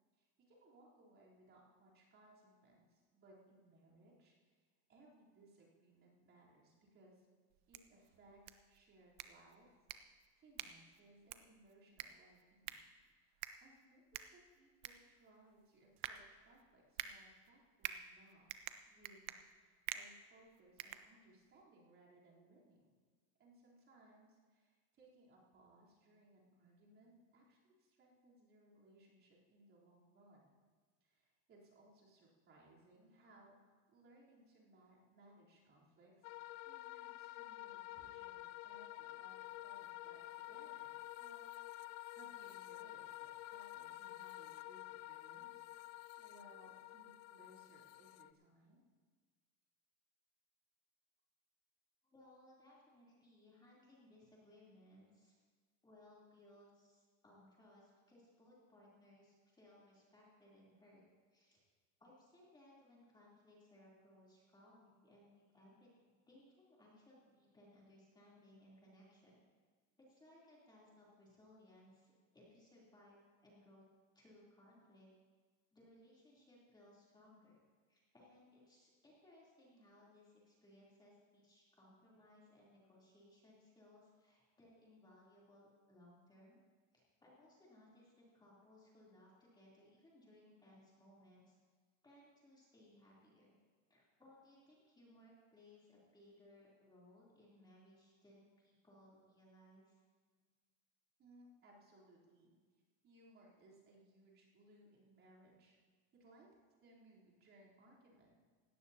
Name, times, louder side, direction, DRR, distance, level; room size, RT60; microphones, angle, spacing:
voice 1, 0.2-7.3 7.7-12.8 13.2-18.5 18.9-22.9 23.4-30.5 31.0-48.8 100.3-100.5 101.2-102.5 103.0-105.8 106.1-106.5 106.8-108.4, right 1 dB, 30° right, -6 dB, 3.6 m, -66 dB
sound 1, 7.5-21.6, right 13 dB, 55° right, 0.8 m, -50 dB
sound 2, 36.2-48.3, left 17 dB, 75° left, 0.6 m, -50 dB
voice 2, 52.1-55.3 55.8-61.0 61.3-61.6 62.0-69.4 70.1-73.8 74.1-75.1 75.7-77.6 77.9-86.6 86.9-91.6 92.0-93.5 93.9-100.0, left 1 dB, 10° left, -6 dB, 3.2 m, -64 dB
18.0 x 17.0 x 2.8 m, 1.5 s
cardioid pair, 160°, 41 cm